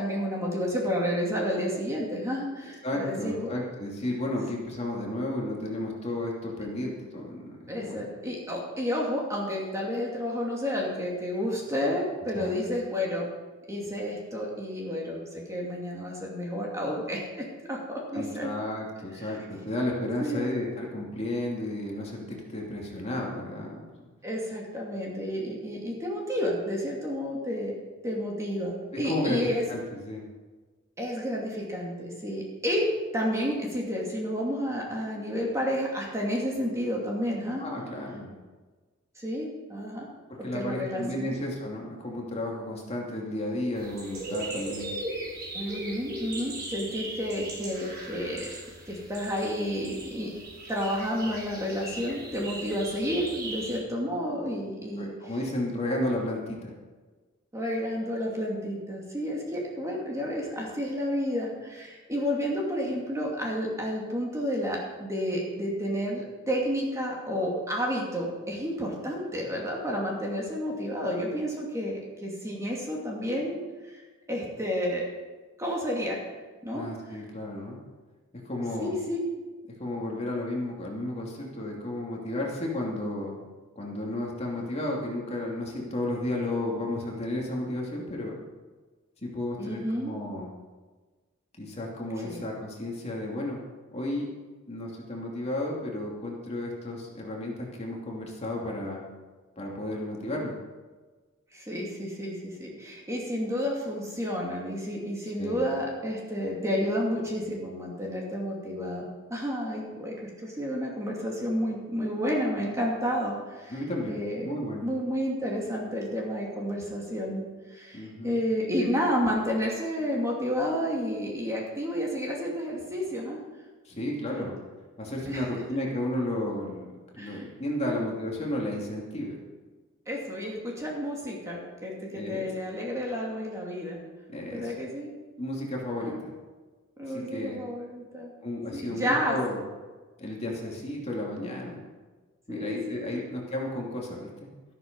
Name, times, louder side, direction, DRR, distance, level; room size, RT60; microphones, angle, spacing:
voice 1, 0.0-3.5 7.7-13.3 13.7-18.5 19.2-19.3 20.2-20.6 24.2-27.7 28.0-29.6 31.0-37.6 39.2-40.1 40.4-41.4 45.5-48.5 48.9-50.4 50.7-55.1 57.5-74.0 74.3-75.1 75.6-76.2 76.6-76.9 78.8-79.2 89.6-90.1 92.2-92.4 101.5-109.0 109.3-113.8 114.1-114.5 114.8-123.4 124.3-124.4 125.3-125.6 127.2-127.5 127.8-128.0 130.1-134.0 134.5-135.1 136.0-136.2 137.0-138.3 138.7-139.4 142.5-143.2, equal, 15° right, -2 dB, 2.6 m, -31 dB
voice 2, 2.8-8.1 12.3-12.6 18.1-24.0 28.9-29.4 29.7-30.3 37.6-38.4 40.3-45.0 55.0-56.7 76.7-77.8 78.4-79.0 79.8-83.4 83.8-88.4 89.2-90.5 91.6-93.6 93.9-94.3 94.7-99.0 99.6-100.5 105.4-105.7 113.7-114.9 117.9-118.4 123.8-124.5 125.0-129.3 132.1-132.4 134.3-134.7 135.4-136.3 137.1-137.6 138.4-139.6 140.2-141.8 142.5-144.5, left 1 dB, 30° left, -2 dB, 2.7 m, -33 dB
sound 1, 43.7-53.8, right 1 dB, 50° right, 5.2 m, -38 dB
13.0 x 12.0 x 5.4 m, 1.3 s
head